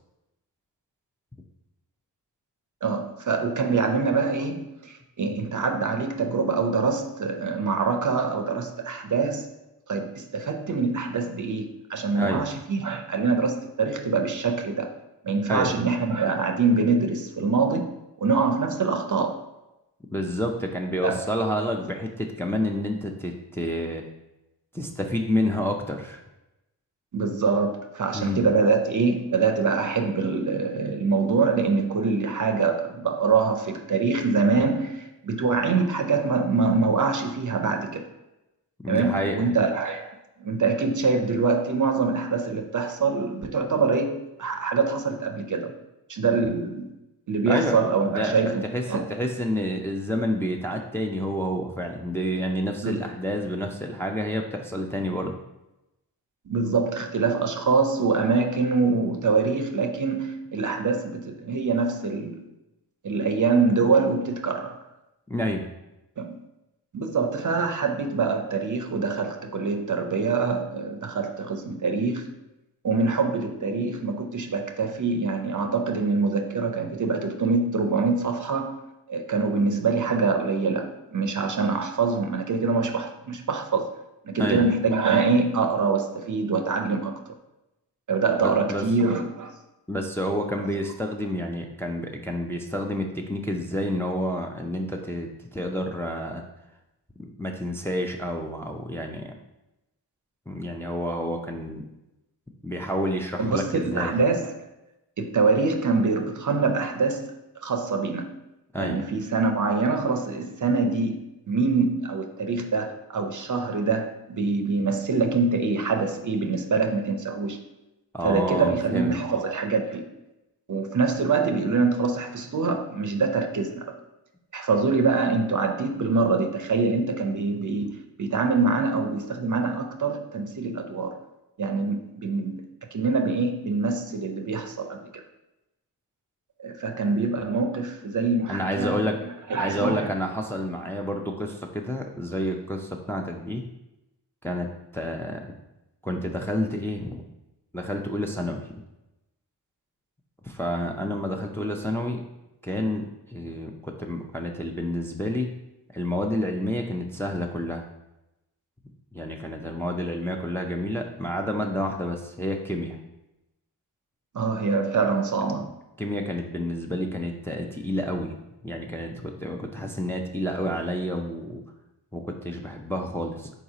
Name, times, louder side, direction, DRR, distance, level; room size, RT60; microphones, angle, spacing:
voice 1, 2.8-9.5 9.9-14.9 15.2-17.9 18.2-19.4 21.0-21.2 27.1-38.1 38.9-45.7 46.1-46.9 47.3-48.6 48.9-49.0 52.8-53.0 56.5-62.4 63.0-64.8 66.2-66.4 66.9-72.3 72.8-78.8 79.1-83.9 84.2-87.3 88.1-89.6 103.4-104.5 105.2-107.3 107.6-108.3 108.8-117.6 118.2-120.1 120.7-124.0 124.5-131.2 131.6-132.6 132.9-135.2 136.6-139.1 139.5-140.1 164.3-165.7, right 4 dB, 45° right, 5 dB, 0.6 m, -24 dB
voice 2, 20.1-24.0 24.7-26.2 28.1-28.5 38.8-39.5 47.5-47.8 48.0-55.4 65.3-65.6 84.4-84.6 88.4-88.8 89.9-96.4 97.2-99.3 100.5-101.8 102.6-104.1 108.7-109.0 118.1-119.2 138.5-139.2 139.6-143.6 144.4-144.7 144.9-145.5 146.0-147.2 147.7-148.6 150.4-152.2 152.6-155.5 155.9-157.9 159.1-163.0 166.0-168.4 168.6-171.6 172.1-173.5, equal, 5° left, 1 dB, 0.4 m, -29 dB
3.9 x 2.7 x 4.8 m, 0.94 s
cardioid pair, 50°, 42 cm